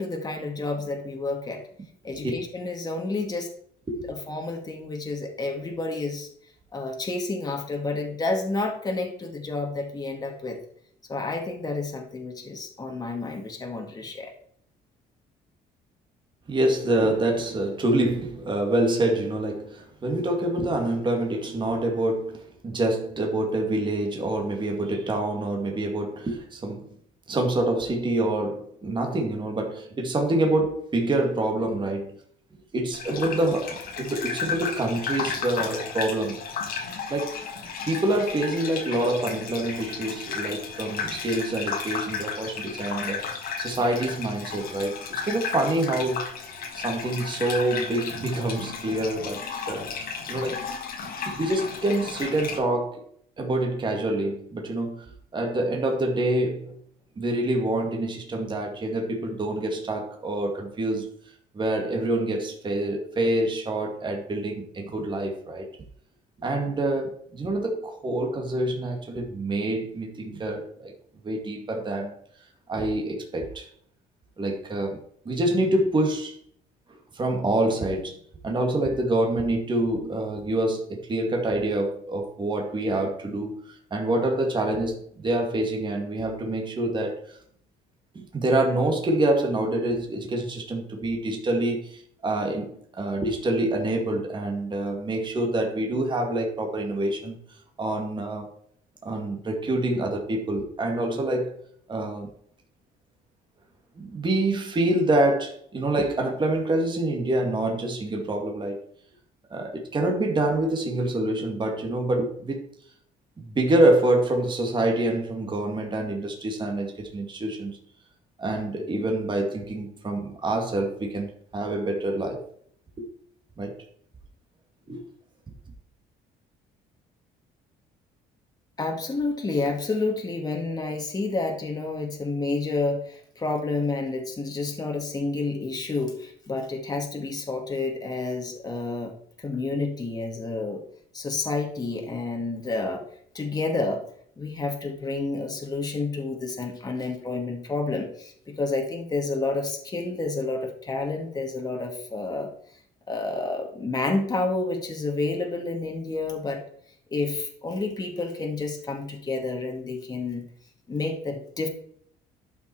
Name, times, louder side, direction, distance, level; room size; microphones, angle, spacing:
voice 1, 0.0-1.6 2.0-3.5 4.1-6.3 6.7-10.6 11.1-14.3 128.8-139.1 139.4-140.8 141.1-143.0 143.3-144.0 144.4-152.5 153.1-156.6 157.1-160.5 160.9-161.7, left 3 dB, 25° left, 2.0 m, -29 dB
voice 2, 16.5-26.9 27.3-32.1 32.7-36.4 37.1-37.4 37.9-46.3 46.7-49.9 50.3-50.6 51.0-53.0 53.4-55.0 55.3-56.8 57.2-61.1 61.5-65.7 66.4-70.9 71.2-72.2 72.7-73.7 74.4-75.0 75.3-76.3 77.1-78.2 78.4-87.4 88.1-97.4 97.8-98.5 99.0-101.6 101.9-102.3 104.0-108.8 109.5-112.7 113.4-117.8 118.4-122.4 123.0-123.1 123.6-123.8 124.9-125.0, right 1 dB, 25° right, 2.3 m, -26 dB
Gurgling / Bathtub (filling or washing), 32.9-52.6, left 6 dB, 60° left, 1.9 m, -34 dB
12.0 x 5.8 x 4.7 m
cardioid pair, 110°, 17 cm